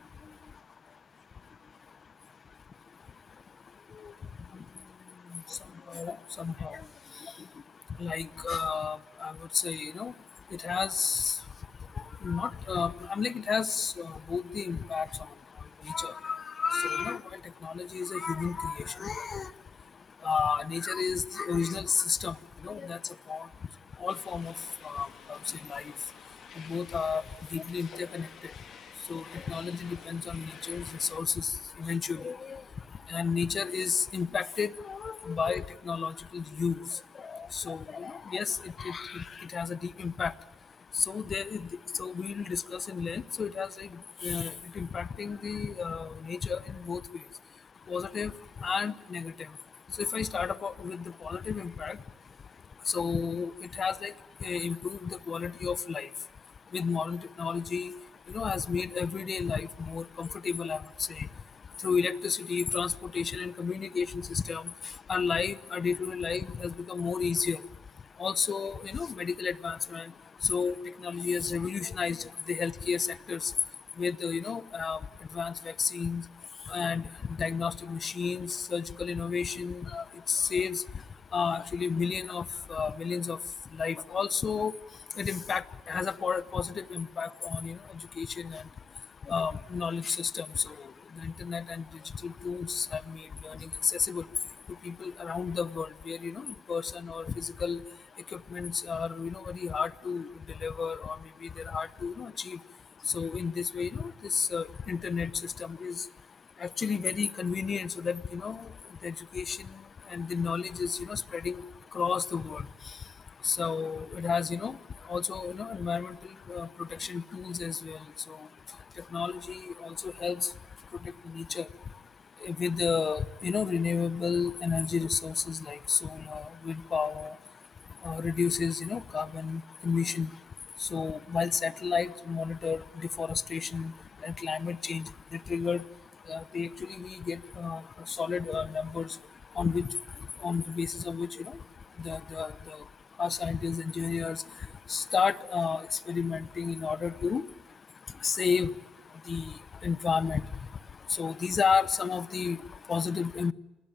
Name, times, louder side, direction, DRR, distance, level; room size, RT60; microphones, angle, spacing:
voice 1, 5.9-6.8 8.0-9.3 9.6-10.1 10.6-11.3 12.2-15.1 15.9-17.2 17.6-19.5 20.2-22.3 22.6-23.0 23.3-23.5 24.0-24.5 24.8-25.4 25.7-25.8 26.7-27.2 27.5-28.3 29.1-31.5 31.8-32.6 33.1-36.7 37.5-39.2 39.5-40.3 41.1-41.6 42.0-43.9 44.2-44.5 44.8-46.6 46.9-47.0 47.9-48.3 48.6-49.3 50.1-52.0 52.9-53.5 53.8-54.1 54.4-55.0 55.3-56.1 56.7-57.9 58.3-60.8 61.2-61.3 61.8-64.6 65.1-67.6 68.2-70.0 70.4-70.8 71.0-72.2 72.5-73.5 74.0-75.0 75.3-75.5 75.8-76.2 76.7-77.0 77.4-80.8 81.3-82.4 82.7-83.4 83.8-84.7 85.2-87.8 88.2-88.6 89.3-90.5 91.2-91.8 92.2-93.2 93.4-93.6 93.9-94.2 94.8-96.4 96.7-97.2 97.6-97.8 98.5-100.2 100.6-101.2 101.7-102.6 103.1-105.3 105.7-105.9 106.6-108.7 109.0-109.6 110.1-111.6 111.9-112.6 113.5-114.8 115.1-116.2 116.5-116.7 117.0-118.0 119.1-119.7 120.2-120.4 121.3-121.6 122.4-126.0 126.3-127.3 128.0-130.3 130.9-132.8 133.2-133.9 134.2-135.1 135.5-135.8 136.3-136.7 137.0-137.8 138.2-139.1 139.6-139.9 140.4-141.3 142.0-142.5 143.2-144.4 144.9-145.8 146.1-147.4 148.2-148.7 149.3-149.4 149.8-150.4 151.2-152.6 152.9-153.5, left 6 dB, 30° left, 17 dB, 0.9 m, -31 dB
sound 1, 24.1-31.2, left 7 dB, 50° left, 4.0 m, -51 dB
27.5 x 19.5 x 9.0 m, 1.1 s
cardioid pair, 150°, 0 cm